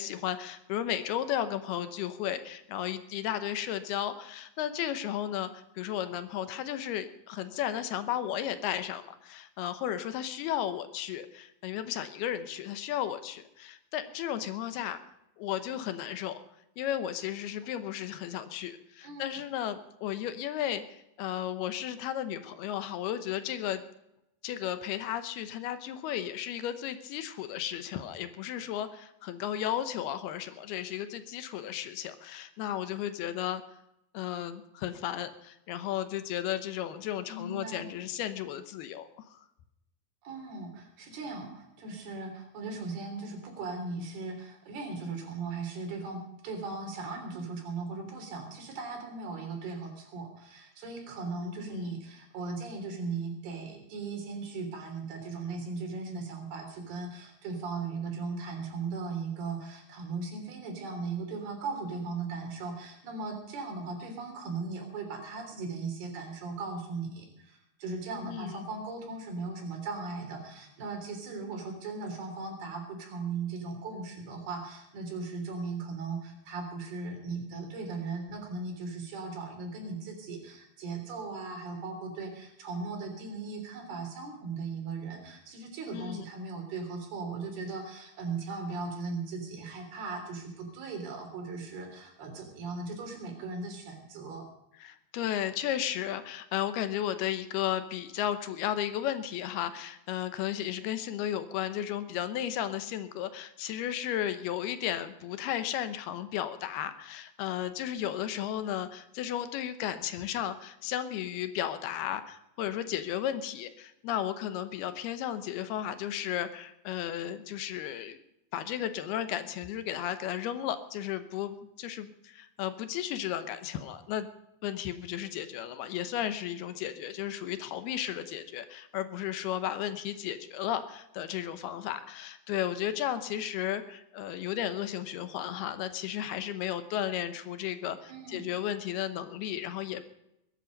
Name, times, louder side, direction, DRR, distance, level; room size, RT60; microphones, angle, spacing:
voice 1, 0.0-15.0 15.4-16.4 16.8-23.8 24.4-33.6 34.1-39.4 51.6-51.9 68.2-68.6 85.9-86.3 94.8-118.2 118.5-124.3 124.6-140.0, left 11 dB, 80° left, 10 dB, 2.9 m, -34 dB
voice 2, 19.0-19.4 37.2-37.9 40.2-94.5 138.1-138.5, right 4 dB, 75° right, 3 dB, 5.3 m, -38 dB
21.0 x 10.5 x 5.2 m, 0.84 s
omnidirectional pair, 4.5 m